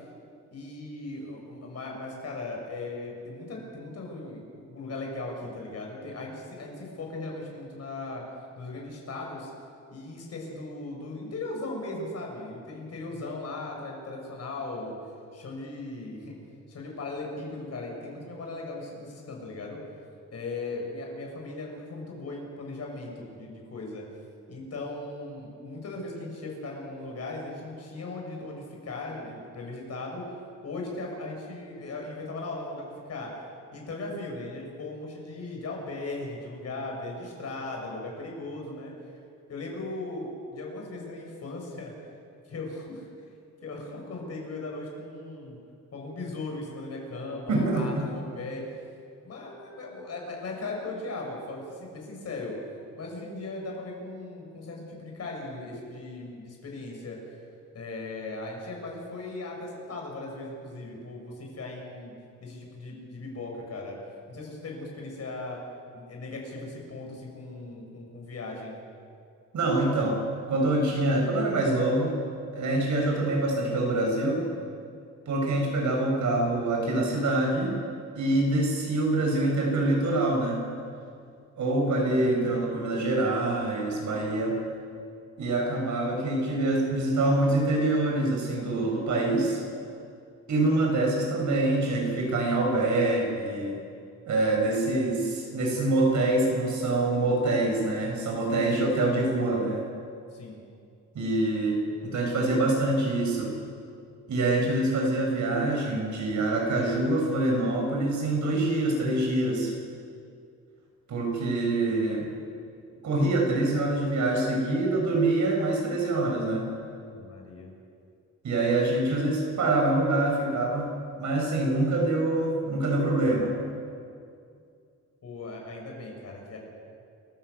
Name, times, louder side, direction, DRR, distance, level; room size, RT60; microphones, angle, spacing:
voice 1, 0.5-8.2 8.6-9.5 9.9-14.9 15.3-16.4 16.7-19.8 20.3-24.0 24.5-30.2 30.6-33.5 33.7-38.9 39.5-41.9 42.5-43.1 43.6-45.6 45.9-48.6 49.2-52.5 52.9-57.2 57.7-62.1 62.4-64.0 64.3-65.6 65.9-68.7 98.5-99.2 100.3-100.6 117.1-117.7 125.2-126.6, left 2 dB, 55° left, 0 dB, 6.9 m, -38 dB
voice 2, 47.5-48.0 69.5-70.2 70.5-72.1 72.5-74.4 75.3-77.8 78.1-80.6 81.6-84.6 85.4-89.6 90.5-93.7 94.3-99.9 101.1-103.5 104.3-109.7 111.1-112.3 113.0-116.7 118.4-120.9 121.2-123.5, right 2 dB, 65° right, 0 dB, 6.4 m, -25 dB
29.0 x 14.0 x 8.3 m, 2.4 s
cardioid pair, 130°, 31 cm